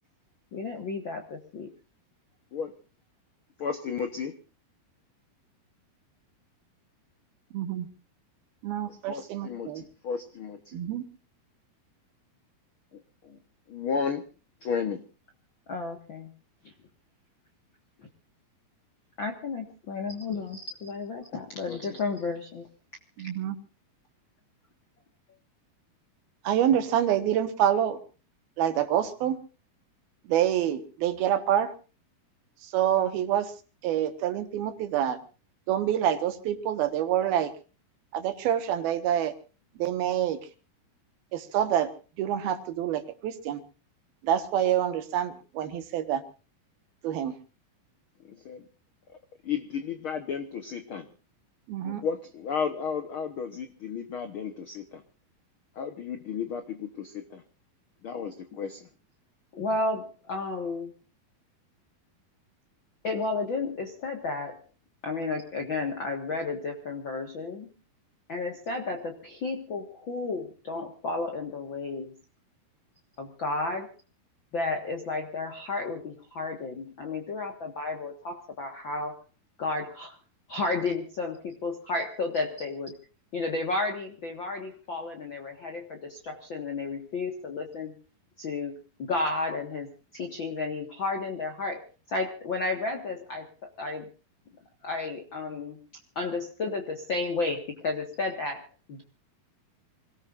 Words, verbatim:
We didn't read that this week. What? First Timothy? Mm-hmm. No, First, First Timothy. Timothy. First Timothy. Mm-hmm. one twenty. Oh, okay. I can explain it. Hold on, because I read that, but a different version. Mm-hmm. I understand they didn't follow like the gospel. They they get apart. So he was uh, telling Timothy that don't be like those people that they were like at the church and they they, they make stuff that you don't have to do like a Christian. That's why I understand when he said that to him. He said uh, he delivered them to Satan. Mm-hmm. What? How, how how does it deliver them to Satan? How do you deliver people to Satan? That was the question. Well, um, it well it didn't. It said that. I mean, again, I read a different version, and it said that the people who don't follow in the ways of God, that is like their heart would be hardened. I mean, throughout the Bible, it talks about how God hardened some people's hearts so that they would, you know, they've already they've already fallen and they were headed for destruction, and they refused to listen to God and His teachings, and He hardened their heart. So I, when I read this, I I I um, understood it the same way, because it said that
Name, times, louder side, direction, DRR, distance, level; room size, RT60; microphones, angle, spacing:
voice 1, 0.5-1.7 15.7-16.3 19.2-22.7 59.5-60.9 63.0-64.6 65.0-67.7 68.3-72.1 73.2-73.9 74.5-79.2 79.6-80.1 80.5-83.0 83.3-87.9 88.4-88.7 89.0-94.1 94.8-95.8 96.1-99.0, left 3 dB, 45° left, 3 dB, 1.8 m, -32 dB
voice 2, 3.6-4.3 8.9-10.8 13.2-13.4 13.7-14.2 14.6-15.0 21.7-22.0 48.2-48.6 49.4-51.1 51.8-55.0 55.7-57.4 58.0-58.9, left 6 dB, 80° left, 8 dB, 1.2 m, -33 dB
voice 3, 7.5-7.9 8.6-9.8 10.7-11.0 23.2-23.6 26.4-28.0 28.6-29.4 30.3-31.7 32.6-33.5 33.8-35.2 35.7-37.5 38.1-39.4 39.8-40.5 41.3-41.9 42.2-43.6 44.2-46.2 47.0-47.3 51.7-52.0, right 10 dB, 80° right, 9 dB, 3.4 m, -27 dB
27.0 x 18.0 x 2.6 m, 0.35 s
omnidirectional pair, 4.2 m